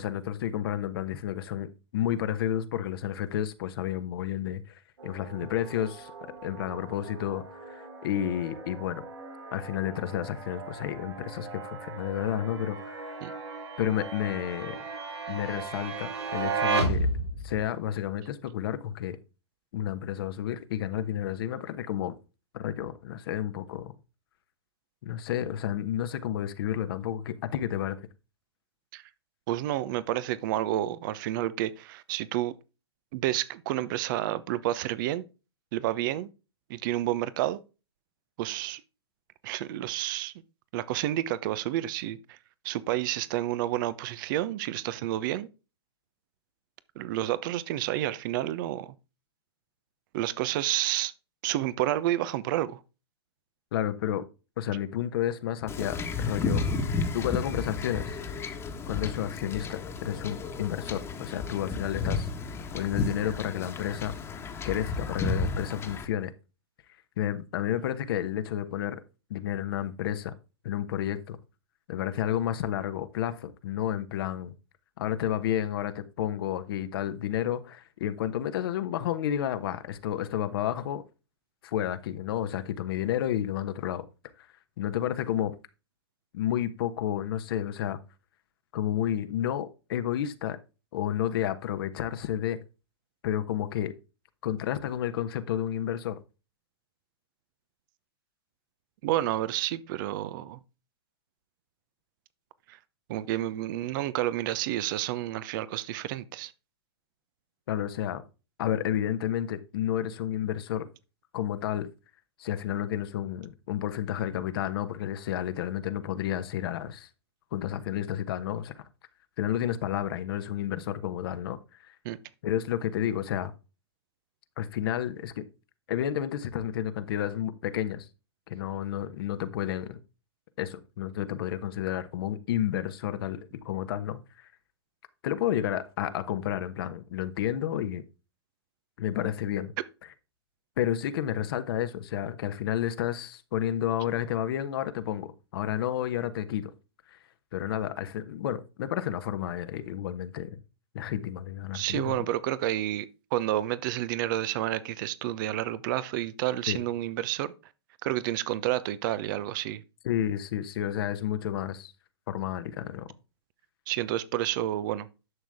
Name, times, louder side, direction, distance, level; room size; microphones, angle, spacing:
voice 1, 0.0-6.1 6.4-9.0 9.5-13.1 13.8-14.8 15.3-17.1 17.4-19.2 19.7-22.1 22.5-23.9 25.0-28.0 53.7-54.2 54.6-56.6 56.9-58.2 58.9-64.1 64.6-66.3 67.2-69.0 69.3-70.3 70.6-71.4 71.9-74.5 75.0-81.0 81.6-84.0 84.4-84.5 84.8-85.5 86.3-88.0 88.7-90.6 90.9-92.6 93.2-93.9 94.4-96.2 107.7-108.2 108.6-110.9 111.3-111.9 112.4-117.1 117.5-118.8 119.4-121.9 122.4-123.5 124.6-125.4 125.9-128.1 128.5-130.0 130.6-134.5 135.2-138.0 139.0-139.7 140.8-146.7 147.1-147.2 147.5-150.6 150.9-152.1 156.7-156.8 160.0-161.9 162.3-163.1, left 11 dB, 60° left, 1.2 m, -31 dB
sound 1, 5.0-17.6, right 3 dB, 80° right, 3.9 m, -35 dB
voice 2, 29.5-32.6 33.1-35.2 35.7-36.3 36.7-37.6 38.4-38.8 39.4-40.3 40.7-42.4 42.6-45.5 47.0-48.9 50.1-51.1 51.4-52.8 99.0-100.6 102.7-102.8 103.1-106.5 122.0-122.2 151.7-153.1 153.3-157.5 158.0-159.8 163.9-165.1, right 14 dB, 50° right, 0.9 m, -30 dB
Wind / Ocean / Boat Water vehicle, 55.7-66.0, left 4 dB, 20° left, 1.5 m, -33 dB
11.0 x 6.3 x 3.6 m
hypercardioid pair, 125°, 14 cm